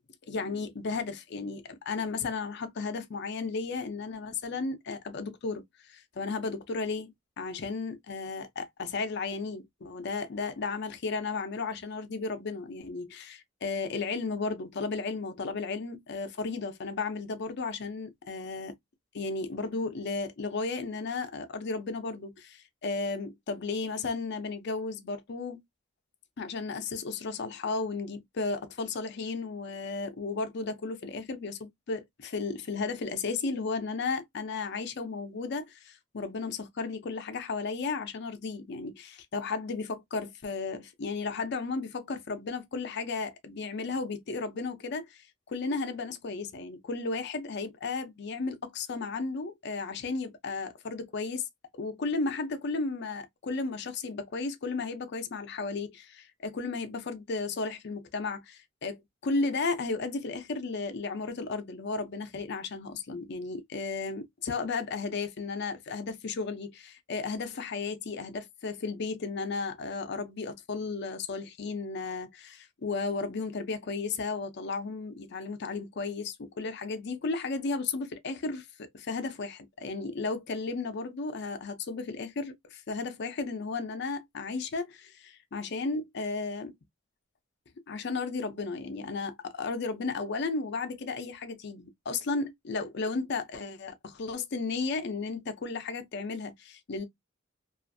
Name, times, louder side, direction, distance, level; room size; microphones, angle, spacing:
voice 1, 0.3-18.7 19.1-25.6 26.4-51.4 51.7-86.7 87.9-97.0, left 4 dB, 55° left, 0.5 m, -34 dB
2.4 x 2.4 x 2.5 m
head